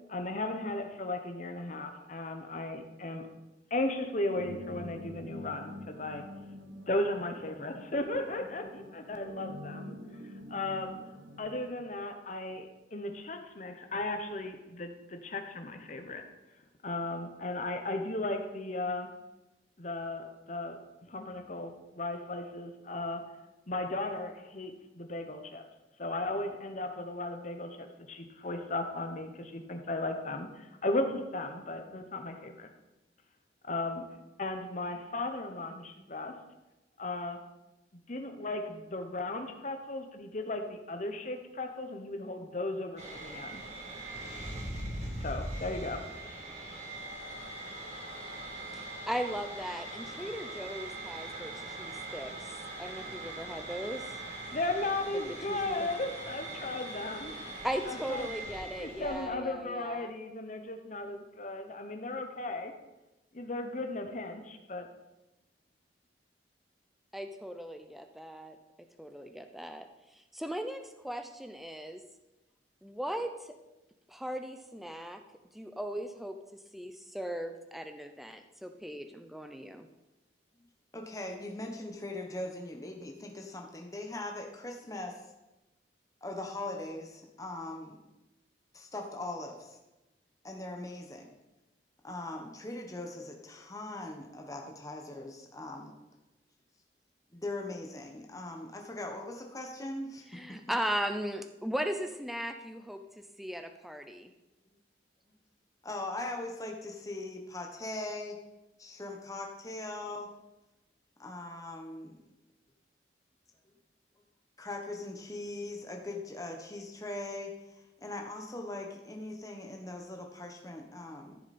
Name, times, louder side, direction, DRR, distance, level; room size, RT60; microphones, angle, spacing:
voice 1, 0.1-3.3 3.7-6.2 6.9-10.0 10.5-11.0 11.4-16.2 16.8-19.1 19.8-20.8 21.1-23.2 23.7-25.6 26.0-32.7 33.6-34.1 34.4-36.3 37.0-37.4 38.1-43.6 45.2-46.0 54.5-57.3 57.9-58.3 58.8-62.7 63.3-64.9, left 2 dB, 40° left, 6 dB, 1.0 m, -36 dB
sound 1, 4.2-11.7, left 1 dB, 85° right, 1.5 m, -46 dB
sound 2, 43.0-59.3, right 2 dB, 40° right, 2.1 m, -41 dB
voice 2, 48.7-54.2 55.5-55.9 57.3-60.1 67.1-68.6 69.0-72.0 72.8-73.5 74.1-75.2 75.5-79.9 100.3-104.3, equal, ahead, 7 dB, 0.6 m, -38 dB
voice 3, 80.9-85.2 86.2-88.0 88.7-89.8 90.4-91.3 92.0-95.9 97.3-100.6 105.8-108.4 108.8-110.3 111.2-112.2 114.6-121.4, left 2 dB, 20° left, 1 dB, 1.1 m, -40 dB
14.0 x 6.7 x 4.3 m, 1.0 s
head